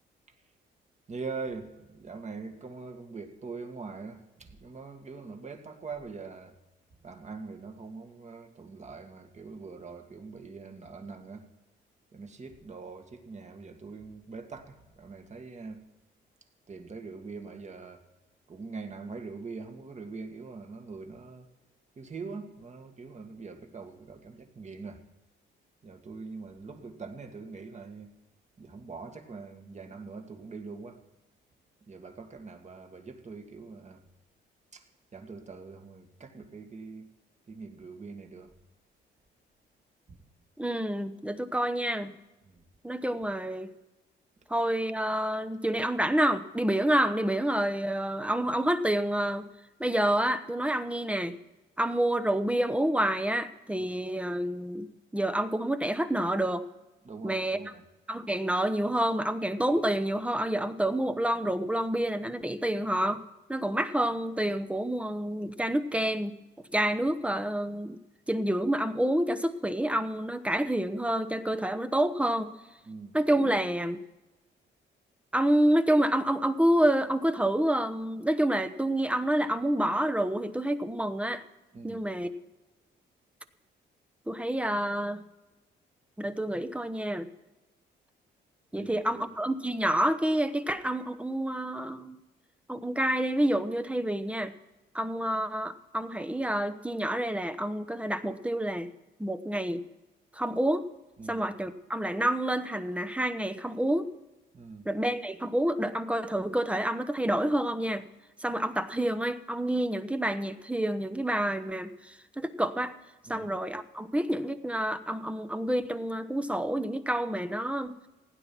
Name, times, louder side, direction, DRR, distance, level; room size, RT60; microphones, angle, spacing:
voice 1, 1.1-6.5 7.0-11.5 12.1-15.8 16.7-18.1 18.5-21.5 22.0-25.0 25.8-28.1 28.6-31.0 31.8-34.0 34.7-34.9 35.1-37.1 37.5-38.5 40.1-40.2 42.5-42.6 57.0-57.8 72.9-73.2 81.7-82.1 88.7-89.3 101.2-101.4 104.5-104.9 113.3-113.5, right 4 dB, 35° right, 5 dB, 1.9 m, -43 dB
voice 2, 40.6-42.2 42.8-43.7 44.5-49.5 49.8-51.3 51.8-56.6 57.2-57.6 58.1-63.2 63.5-66.4 66.7-68.0 68.3-72.5 73.1-74.0 75.3-81.4 81.8-82.3 84.3-85.2 86.2-87.3 88.7-92.2 92.7-94.5 94.9-98.9 99.2-99.8 100.3-100.9 101.3-104.1 104.8-108.1 108.4-112.9 113.3-118.0, right 1 dB, 5° right, 11 dB, 0.9 m, -28 dB
16.0 x 9.8 x 6.0 m, 1.1 s
cardioid pair, 90°, 20 cm